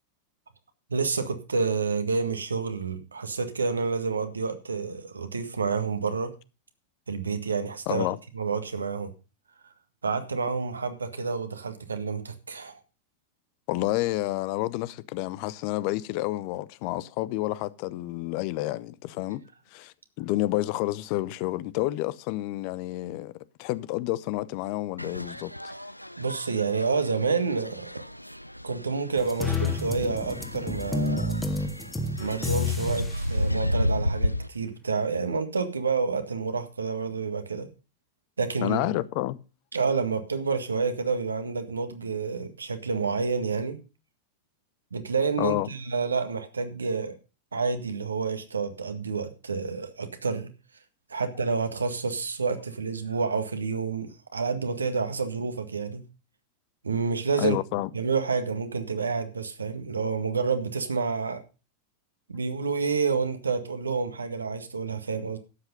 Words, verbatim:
لسه كنت آه، جاي من الشغل، حسيت كده ان انا لازم اقضي وقت آه، لطيف معاهم بره في البيت. يعني حسيت انا اه كتير ما بقعدش معاهم، فقعدت معاهم حبة كده ودخلت كلمتك. والله انا برضه نفس الكلام، حاسس ان انا بقالي كتير قوي ما بقعدش مع اصحابي ولا حتى العيله، يعني انت فاهم. الدنيا بايظه خالص بسبب الشغل. انت قول لي اصلا، يعني تحب تقضي اصلا وقت معاهم ولا ايه بالظبط؟ بص يعني اه زمان آه، كنت ممكن ابقى مشغول شوية اكتر، ما ما اديهمش وقت، آه، معترض على حاجات كتير بتاع، يعني منطقي بقى، وقت المراهقة ده برضه بيبقى كده. انا لكن عارف اه. اه لما بتكبر شوية كده ويبقى عندك نضج آه، بشكل معين، يعني بتلاقي ان انت اه لا محتاج عادي اللي هو قشطة تقضي وقت اكتر، حتى لو هتخصص وقت في الاسبوع او في اليوم على قد ما تقدر حسب ظروفك يعني. مش لازم ايوه فاهم. تعملوا حاجة، ممكن تبقى قاعد بس، فاهم؟ اللي هو مجرد بتسمع بيقولوا ايه وانت تقول لهم حاجة لو عايز تقولها، فاهم قصدي؟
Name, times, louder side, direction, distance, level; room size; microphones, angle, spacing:
voice 1, 0.9-6.3 7.1-8.1 8.4-9.1 10.0-12.8 26.2-28.0 28.6-31.4 32.2-37.7 38.4-38.8 39.7-43.8 44.9-47.2 47.5-50.5 51.1-56.1 56.8-57.6 57.9-61.4 62.3-65.4, right 5 dB, 75° right, 1.7 m, -29 dB
voice 2, 7.9-8.2 13.7-19.4 19.7-23.3 23.6-25.7 38.6-39.4 45.4-45.7 57.4-57.9, left 17 dB, 45° left, 0.7 m, -29 dB
sound 1, 25.0-34.5, left 1 dB, 90° left, 0.5 m, -33 dB
sound 2, 29.2-33.2, left 3 dB, 10° left, 1.7 m, -29 dB
12.5 x 8.1 x 5.4 m
figure-of-eight pair, 90°, 0 cm